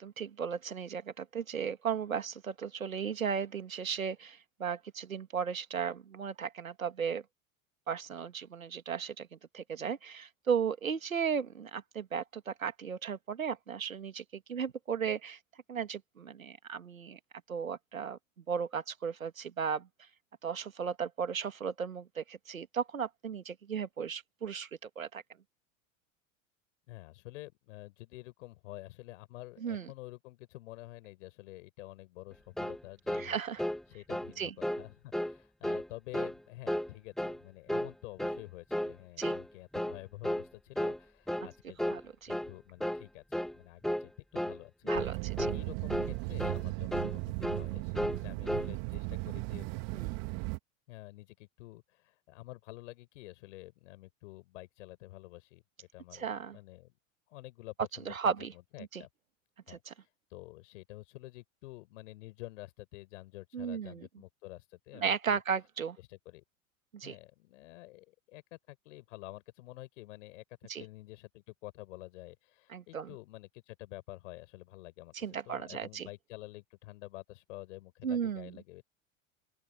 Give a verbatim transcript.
একদম ঠিক বলেছেন এই জায়গাটাতে যে কর্মব্যস্ততা তো চলেই যায় দিন শেষে বা কিছুদিন পরে সেটা মনে থাকে না। তবে পার্সোনাল জীবনে যেটা সেটা কিন্তু থেকে যায়। তো এই যে উম আপনি ব্যর্থতা কাটিয়ে ওঠার পরে আপনি আসলে নিজেকে কিভাবে করে থাকে না যে মানে আমি এত একটা বড় কাজ করে ফেলছি বা এত অসফলতার পরে সফলতার মুখ দেখেছি। তখন আপনি নিজেকে কিভাবে পরিস পুরস্কৃত করে থাকেন? হ্যাঁ, আসলে আ যদি এরকম হয়, আসলে আমার হুম, এখনো ওরকম কিছু মনে হয় নাই যে আসলে এটা অনেক বড় সফলতা। যাই হোক, সেটা ভিন্ন জি, কথা। আ তবে হ্যাঁ, ঠিক আছে। মানে এমন তো অবশ্যই হয়েছে যে হ্যাঁ, জি। কালকে এত ভয়াবহ অবস্থা ছিল। আজকে আজকে খুব যাক ভালো। জি, একটু মানে ঠিক আছে। মানে আগের চাইতে একটু ভালো আছি। ভালো আছে। তো জি। এইরকম ক্ষেত্রে আমার যখন এরকম মনে হয়, সেক্ষেত্রে আমি আসলে চেষ্টা করি যে হুম, আ নিজেকে একটু আমার ভালো লাগে কি আসলে আমি একটু বাইক চালাতে ভালোবাসি। এটা আমার আচ্ছা মানে অনেকগুলা পছন্দের পছন্দের কাজের হবি। মধ্যে জি। একটা। আচ্ছা, হ্যাঁ, আচ্ছা। তো সেইটা হচ্ছে হলো যে একটু মানে নির্জন রাস্তাতে যানজট ছাড়া হুম, যানজট মুক্ত রাস্তাতে মানে আমি একটু একা, একা একটু। চেষ্টা করি। জি, হ্যাঁ, আ একা থাকলেই ভালো। আমার কাছে মনে হয় কি মানে একা জি, থাকলে নিজের সাথে একটু কথা বলা যায়। একদম। একটু মানে কিছু একটা ব্যাপার হয় আসলে ভাল লাগে আমার কাছে। চিন্তা তো করা যায়। এবং জি। বাইক চালালে একটু ঠান্ডা বাতাস পাওয়া যায়, মুখে লাগে, হুম, গায়ে লাগে।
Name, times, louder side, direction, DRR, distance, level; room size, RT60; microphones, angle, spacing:
voice 1, 0.0-7.2 7.9-15.4 15.7-17.2 17.5-18.2 18.5-19.9 20.4-25.2 29.6-29.9 33.2-33.6 34.4-34.5 39.2-39.3 41.9-42.4 44.9-45.4 49.9-50.2 56.1-56.6 58.1-58.5 58.8-59.0 59.7-59.9 63.5-64.1 64.9-66.0 66.9-67.2 70.7-70.8 72.7-73.1 75.1-76.1 78.0-78.6, right 7 dB, 90° right, 2.0 m, -35 dB
voice 2, 26.9-33.4 33.9-41.9 42.3-44.9 45.4-49.7 50.9-56.9 57.3-59.1 59.7-59.8 60.3-65.4 66.1-66.4 67.0-75.1 75.4-78.9, left 19 dB, 65° left, 6.2 m, -49 dB
sound 1, 32.6-32.8 33.1-33.3 33.6-33.8 34.1-34.3 34.6-34.8 35.1-35.3 35.6-35.9 36.1-36.4 36.7-36.9 37.2-37.4 37.7-37.9 38.2-38.4 38.7-38.9 39.2-39.5 39.7-40.0 40.2-40.5 40.8-41.0 41.3-41.5 41.8-42.0 42.3-42.5 42.8-43.0 43.3-43.6 43.8-44.1 44.4-44.6 44.9-45.1 45.4-45.6 45.9-46.1 46.4-46.6 46.9-47.2 47.4-47.7 48.0-48.2 48.5-48.7, left 1 dB, ahead, 0.5 m, -33 dB
sound 2, 44.9-50.6, right 30 dB, 55° right, 2.1 m, -36 dB
open air
hypercardioid pair, 80°, 40 cm